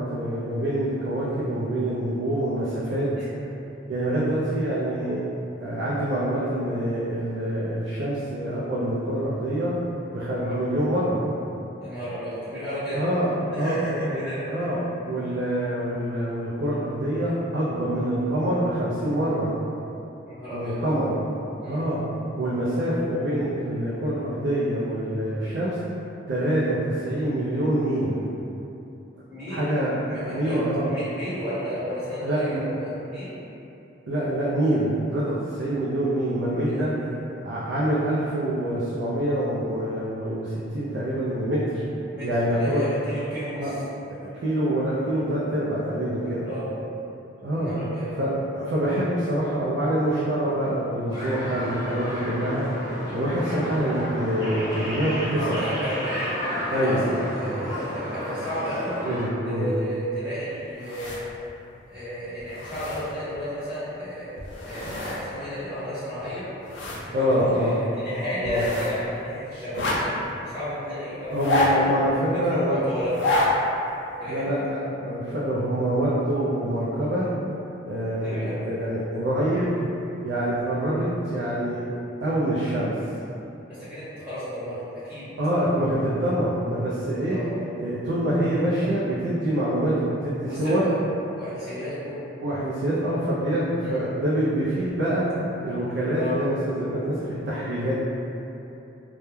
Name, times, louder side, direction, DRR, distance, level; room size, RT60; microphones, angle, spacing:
voice 1, 0.0-3.1 3.9-5.2 5.6-9.7 10.1-11.2 12.9-13.3 13.6-13.8 14.1-14.2 14.5-14.8 15.1-19.5 20.5-21.1 21.7-22.0 22.4-25.8 26.3-28.2 29.5-30.0 30.2-30.9 32.2-32.6 34.1-36.9 37.4-41.8 42.2-42.9 43.6-43.7 44.2-46.5 47.4-47.7 48.2-52.6 53.1-55.7 56.7-57.1 57.5-57.7 59.0-59.7 67.1-67.7 68.4-68.6 71.3-72.8 74.3-77.3 77.8-79.7 80.2-81.9 82.2-82.9 85.4-87.4 87.8-91.0 92.4-95.3 95.6-97.9, right 1 dB, 65° right, -8 dB, 0.4 m, -25 dB
voice 2, 11.8-13.0 13.5-14.7 20.3-20.7 21.6-21.8 29.3-29.7 30.1-30.6 30.9-33.4 36.5-37.2 42.1-43.7 46.4-46.7 47.6-48.1 52.3-52.5 55.3-56.2 56.6-58.9 59.4-61.3 61.9-64.3 64.6-66.5 67.0-70.2 70.4-72.0 72.3-73.1 74.2-74.5 78.2-78.5 83.7-85.3 87.3-87.5 90.4-92.2 93.8-94.0 96.1-96.3, equal, 10° right, -17 dB, 0.7 m, -33 dB
sound 1, 51.1-59.2, equal, 20° left, 0.9 m, -32 dB
sound 2, 60.8-61.5 61.9-62.0 62.4-63.4 64.4-65.3 65.5-65.6 66.2-67.1 67.4-67.5 68.4-69.0 69.7-70.3 71.2-72.1 73.0-73.5 73.9-74.0, left 1 dB, 70° left, 0.4 m, -28 dB
2.2 x 2.1 x 3.0 m, 2.8 s
head